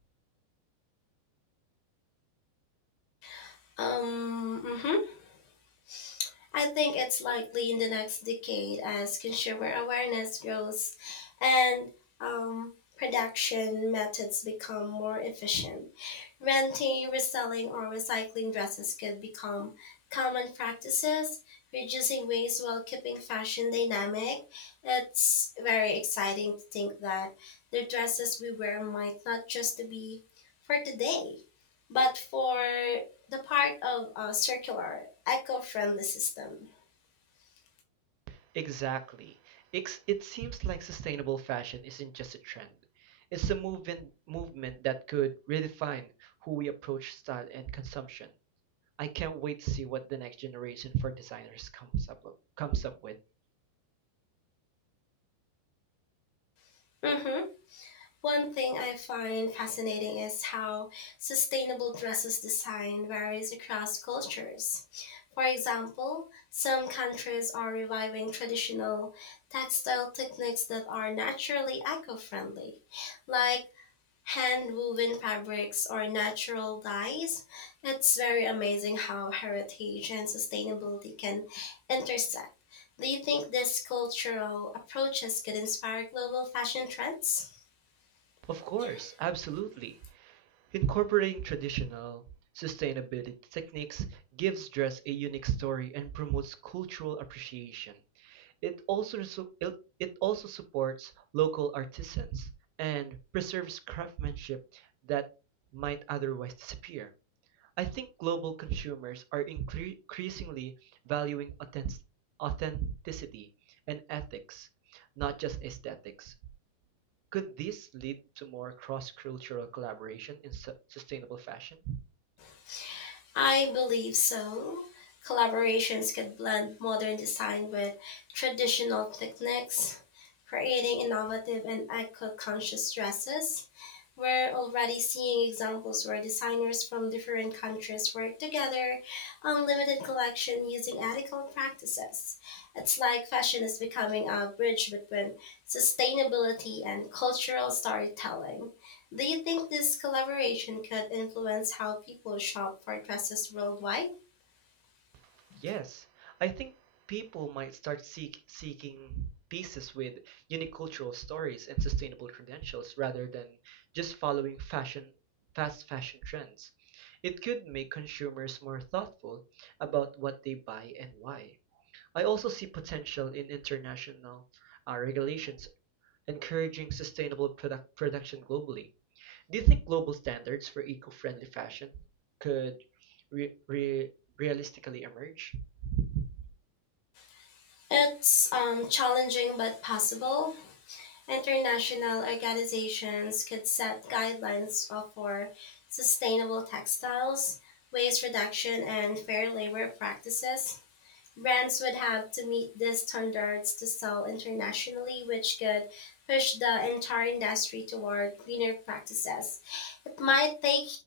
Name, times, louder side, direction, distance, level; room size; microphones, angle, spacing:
voice 1, 3.2-5.3 5.9-11.9 12.2-12.7 13.0-30.2 30.7-31.4 31.9-33.0 33.3-36.6 57.0-57.4 57.7-73.8 74.3-87.6 88.8-88.9 122.4-154.1 155.5-155.6 187.2-187.5 187.9-200.8 201.1-211.0, left 5 dB, 85° left, 4.1 m, -31 dB
voice 2, 38.3-42.7 43.0-48.3 49.0-53.2 88.4-90.5 90.7-92.2 92.6-99.8 100.0-102.5 102.8-105.3 105.7-107.1 107.8-112.0 112.4-113.5 113.9-116.3 117.3-122.0 155.5-156.7 157.1-165.1 165.6-171.5 171.9-175.7 176.3-178.9 179.2-181.9 182.4-184.1 184.4-186.2, right 10 dB, 85° right, 2.9 m, -35 dB
9.2 x 5.5 x 2.5 m
omnidirectional pair, 5.1 m